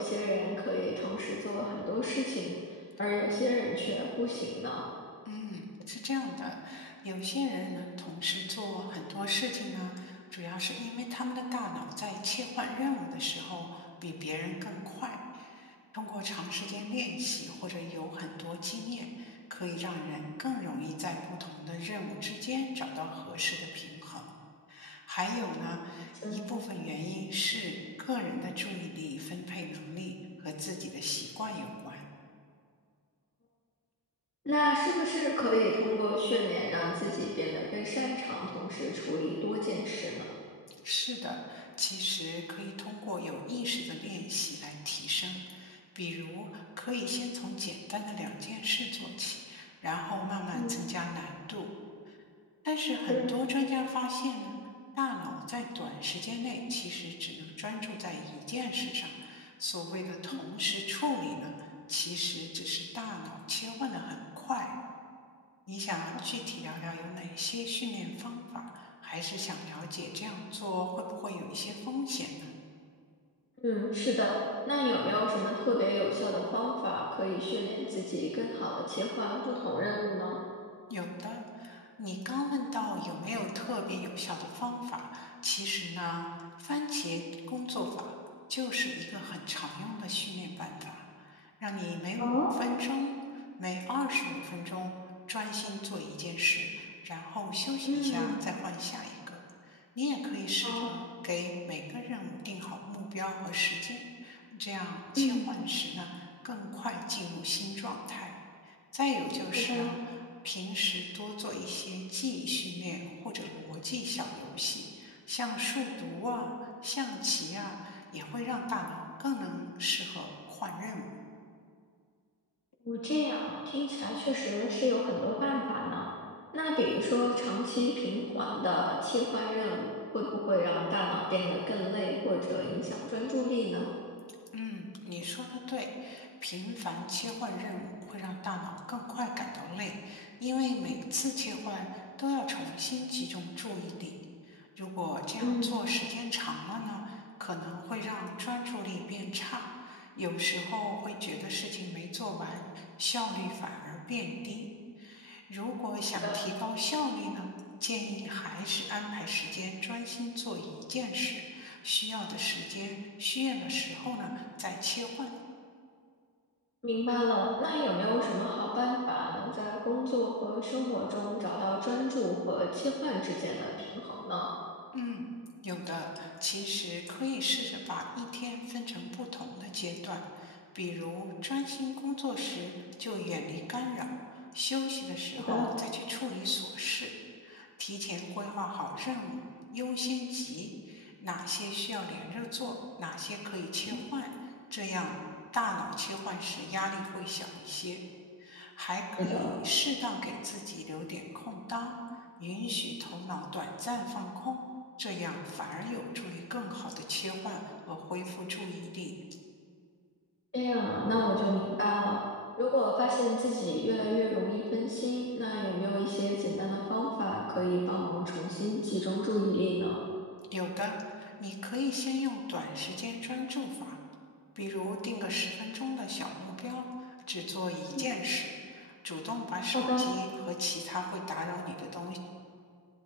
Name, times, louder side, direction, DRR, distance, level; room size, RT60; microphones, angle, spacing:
voice 1, 0.0-4.8 26.2-26.4 34.5-40.3 50.5-50.8 53.1-53.3 60.3-60.4 73.6-74.4 74.7-80.4 92.2-92.5 97.8-98.4 100.6-100.9 105.2-105.5 109.5-109.9 122.9-126.1 126.5-133.9 145.4-145.8 156.2-156.3 166.8-174.5 185.5-185.7 199.2-199.5 210.5-212.2 212.6-220.0 227.9-228.1 229.7-230.0, left 1 dB, 30° left, -4 dB, 2.2 m, -31 dB
voice 2, 5.3-24.3 24.7-32.0 40.8-51.7 52.1-52.2 52.6-54.5 54.9-64.8 65.7-72.5 80.9-87.2 87.5-88.1 88.5-108.3 108.6-121.2 134.5-144.1 144.4-154.7 155.0-157.5 157.8-165.3 174.9-175.2 175.6-187.1 187.4-189.4 189.7-192.7 193.0-195.2 195.5-198.0 198.4-204.6 205.0-209.1 220.5-224.0 224.6-232.2, left 3 dB, 65° left, 1 dB, 2.3 m, -36 dB
20.0 x 15.0 x 4.1 m, 2.2 s
wide cardioid pair, 75°, 40 cm